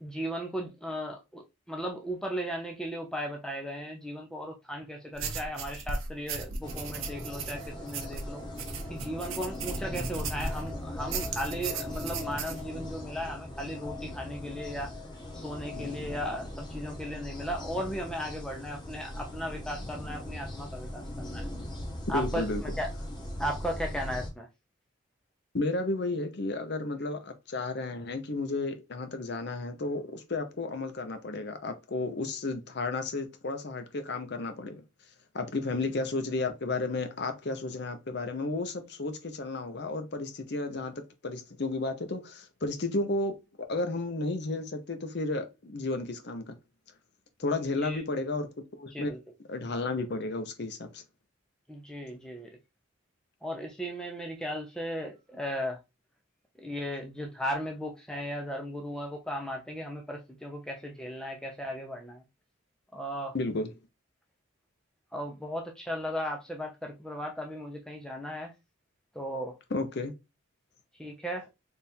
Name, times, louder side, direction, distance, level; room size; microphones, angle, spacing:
voice 1, 0.0-8.4 8.9-14.9 15.3-21.5 22.1-22.9 23.4-24.5 47.6-48.0 48.9-49.2 51.7-52.6 53.4-55.8 56.6-62.2 62.9-63.4 65.1-68.5 69.1-69.6 71.0-71.5, equal, 5° left, 0.6 m, -36 dB
sound 1, 5.2-10.7 11.1-12.6, right 4 dB, 75° right, 0.7 m, -37 dB
sound 2, 6.6-24.3, left 1 dB, 20° left, 0.9 m, -39 dB
voice 2, 22.1-22.6 25.5-34.8 35.3-43.4 43.7-46.6 47.4-49.1 49.5-51.0 63.3-63.7 69.7-70.1, left 2 dB, 50° left, 0.7 m, -33 dB
3.5 x 2.5 x 4.3 m
head